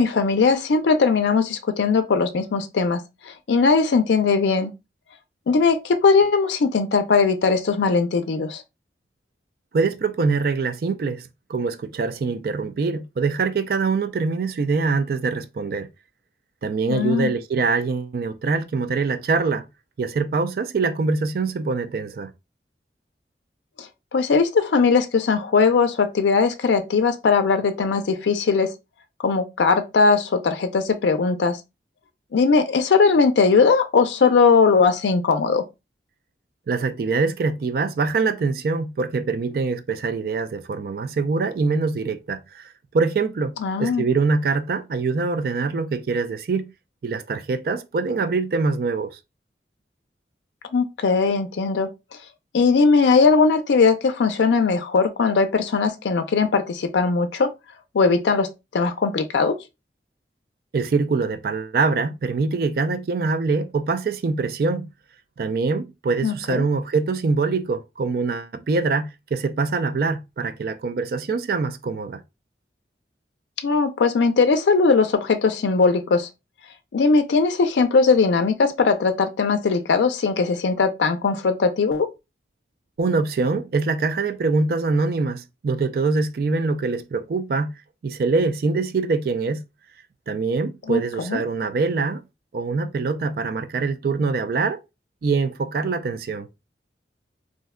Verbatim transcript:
Mi familia siempre terminamos discutiendo por los mismos temas y nadie se entiende bien. Dime, ¿qué podríamos intentar para evitar estos malentendidos? Puedes proponer reglas simples, como escuchar sin interrumpir o dejar que cada uno termine su idea antes de responder. También ayuda a Mm, elegir a alguien neutral que modere la charla y hacer pausas si la conversación se pone tensa. pues he visto familias que usan juegos o actividades creativas para hablar de temas difíciles, como cartas o tarjetas de preguntas. Dime, ¿eso realmente ayuda o solo lo hace incómodo? Las actividades creativas bajan la tensión porque permiten expresar ideas de forma más segura y menos directa. Por ejemplo, Ah, escribir una carta ayuda a ordenar lo que quieres decir y las tarjetas pueden abrir temas nuevos. ok, entiendo. Y dime, ¿hay alguna actividad que funcione mejor cuando hay personas que no quieren participar mucho o evitan los temas complicados? El círculo de palabra permite que cada quien hable o pase sin presión. También puedes usar Ok. un objeto simbólico, como una piedra que se pasa al hablar, para que la conversación sea más cómoda. Oh, pues me interesa lo de los objetos simbólicos. Dime, ¿tienes ejemplos de dinámicas para tratar temas delicados sin que se sienta tan confrontativo? Una opción es la caja de preguntas anónimas, donde todos escriben lo que les preocupa y se lee sin decir de quién es. También puedes Ok. usar una vela o una pelota para marcar el turno de hablar y enfocar la atención.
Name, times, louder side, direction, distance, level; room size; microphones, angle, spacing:
voice 1, 0.0-4.7 5.5-8.6 16.9-17.3 23.8-28.7 29.2-31.6 32.3-35.6 43.6-44.0 50.7-51.9 52.5-57.5 57.9-59.6 66.2-66.6 73.6-76.3 76.9-82.1 90.9-91.4, left 4 dB, 85° left, 0.4 m, -19 dB
voice 2, 9.7-15.9 16.6-19.7 20.0-22.3 36.7-42.6 42.9-43.5 43.8-46.7 47.0-49.1 60.7-64.9 65.4-72.2 83.0-87.7 88.0-89.6 90.3-92.2 92.5-94.8 95.2-96.5, right 4 dB, 55° right, 0.3 m, -24 dB
2.6 x 2.1 x 3.5 m
head